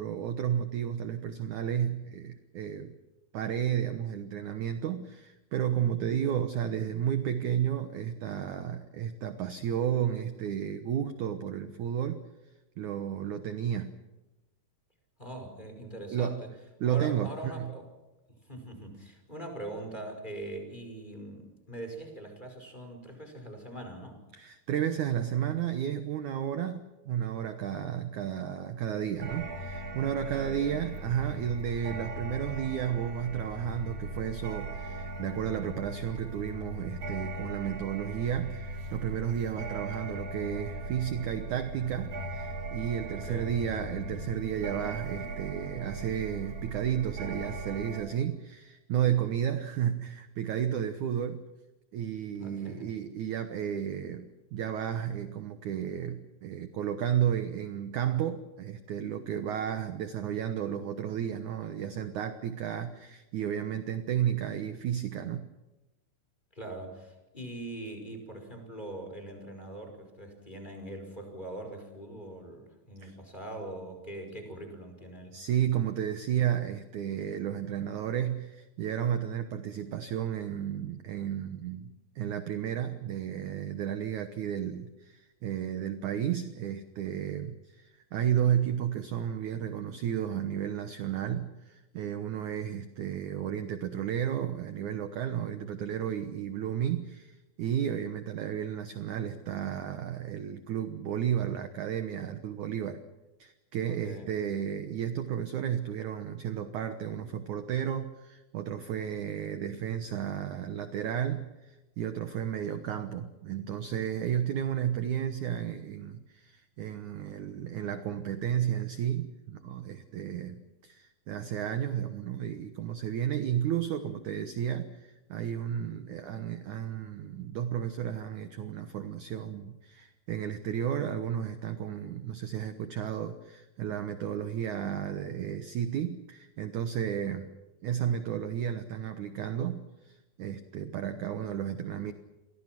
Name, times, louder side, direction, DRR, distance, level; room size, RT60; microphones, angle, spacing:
voice 1, 0.0-2.9 3.3-12.2 12.8-13.9 16.1-16.4 16.8-17.7 24.4-51.4 51.9-65.5 73.0-73.1 75.3-103.0 103.4-137.5 137.8-142.1, right 9 dB, 65° right, 9 dB, 2.1 m, -32 dB
voice 2, 15.2-16.5 16.9-17.9 18.5-24.2 30.3-31.0 43.1-43.6 52.4-52.9 66.5-75.4 103.9-104.3, right 1 dB, 10° left, 4 dB, 5.2 m, -42 dB
sound 1, 29.2-48.1, right 2 dB, 40° right, 4.1 m, -39 dB
30.0 x 23.5 x 6.1 m, 1.1 s
omnidirectional pair, 4.7 m